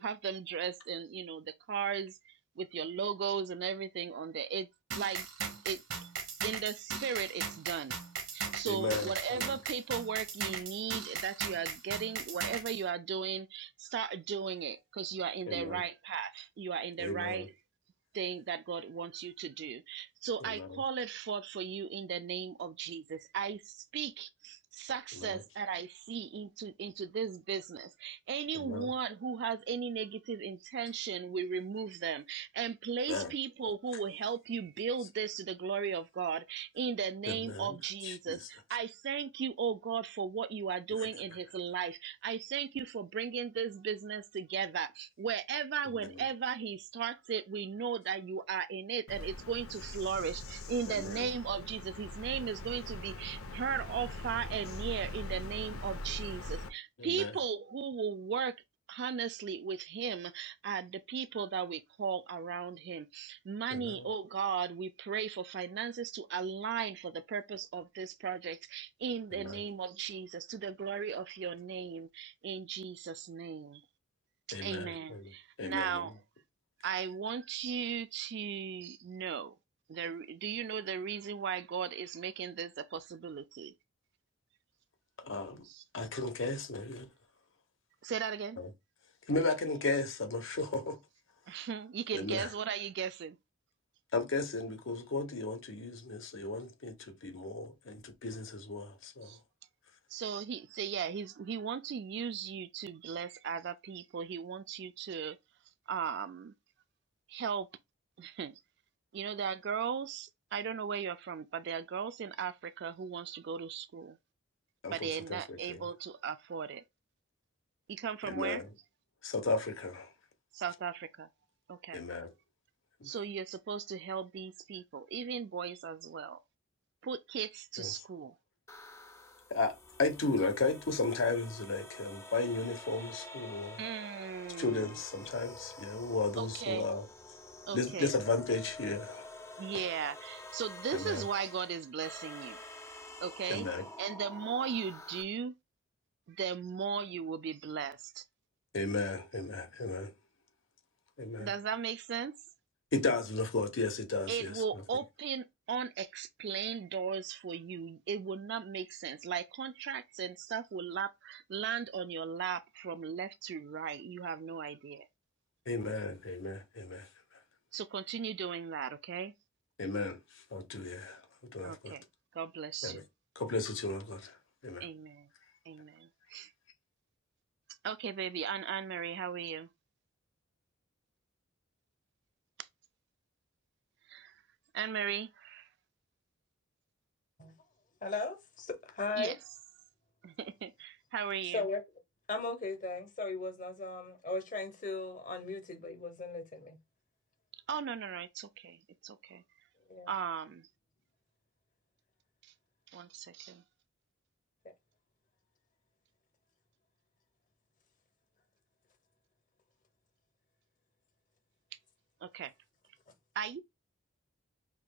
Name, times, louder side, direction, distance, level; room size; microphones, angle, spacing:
voice 1, 0.0-4.7 4.9-5.3 5.6-6.1 6.4-8.0 8.3-17.5 18.1-58.6 58.9-73.8 74.5-76.1 76.8-79.5 79.9-83.7 85.6-85.8 88.0-88.6 91.5-93.4 99.3-99.4 100.1-105.4 105.9-106.5 107.3-107.7 108.2-108.6 109.1-114.2 114.9-116.8 117.9-118.6 120.5-121.3 121.7-122.0 123.0-126.4 127.0-128.4 133.8-134.9 136.4-136.9 137.7-138.1 139.6-142.6 143.2-143.7 144.0-145.5 146.3-148.2 151.4-152.3 154.3-165.1 167.7-169.3 171.6-172.0 172.3-173.0 174.8-175.3 175.7-176.5 177.8-179.7 184.1-184.3 184.7-185.7 189.2-189.4 190.2-191.7 197.7-199.4 200.1-200.7 202.4-202.5 202.9-203.6 212.2-212.5 213.4-213.6, right 7 dB, 55° right, 0.3 m, -37 dB
sound 1, 4.9-12.8, right 6 dB, 75° right, 1.2 m, -38 dB
voice 2, 8.6-9.5 15.5-15.8 17.0-17.5 20.4-20.8 25.2-25.4 28.5-28.9 33.1-33.3 37.3-37.8 38.0-38.4 46.0-46.1 50.9-51.2 57.0-57.3 63.7-64.1 69.3-69.6 74.5-75.3 75.6-76.1 85.2-85.6 85.9-87.1 88.6-88.7 89.3-91.0 92.1-92.5 94.1-99.4 114.8-115.8 118.2-118.7 119.2-120.1 121.9-122.3 123.0-123.1 127.8-127.9 129.5-133.9 134.6-137.0 137.7-139.3 140.9-141.2 143.5-143.8 148.7-150.1 151.2-151.5 152.9-154.8 165.7-167.1 169.8-171.2 171.5-171.9 172.8-173.0 173.4-174.4 174.6-174.9, left 3 dB, 65° left, 1.0 m, -35 dB
Bird vocalization bird call bird song, 49.1-56.7, left 2 dB, 90° left, 0.7 m, -42 dB
sound 2, 128.7-145.2, left 2 dB, 15° left, 0.4 m, -49 dB
voice 3, 188.0-189.4 191.5-191.8 192.3-196.8 199.9-200.1, left 3 dB, 35° left, 0.8 m, -37 dB
5.9 x 2.8 x 2.2 m
head